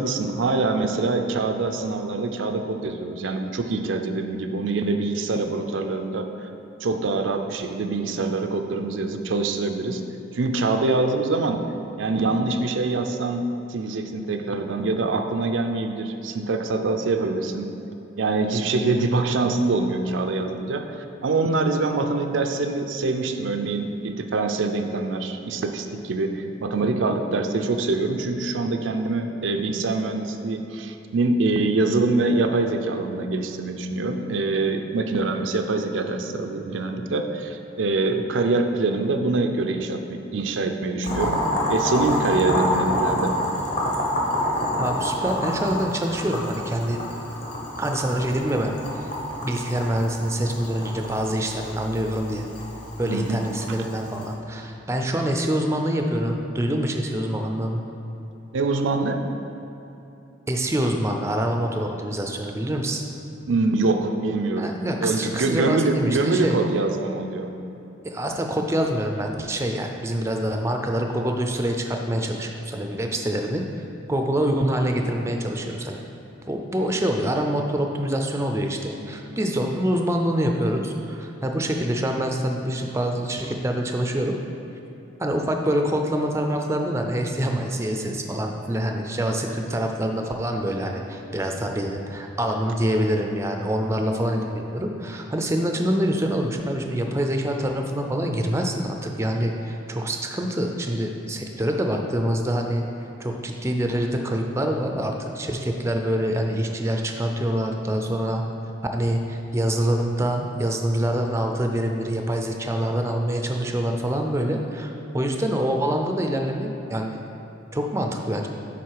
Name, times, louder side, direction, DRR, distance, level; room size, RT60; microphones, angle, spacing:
voice 1, 0.0-6.5 6.8-10.0 10.3-11.6 12.0-17.7 18.2-20.8 21.2-41.4 41.7-43.4 53.0-53.4 53.7-53.8 58.5-59.2 63.5-67.5, right 3 dB, 80° right, 5 dB, 0.5 m, -24 dB
Boiling, 41.0-54.3, equal, 40° left, 1.1 m, -28 dB
voice 2, 44.8-47.0 47.8-48.7 49.0-49.1 49.4-52.4 53.0-57.8 60.5-63.0 64.6-66.6 68.0-73.6 74.1-76.0 76.5-84.4 85.2-102.8 103.2-108.4 108.9-117.2 117.7-118.5, right 1 dB, 15° right, 3 dB, 0.4 m, -25 dB
9.3 x 3.6 x 4.7 m, 2.9 s
head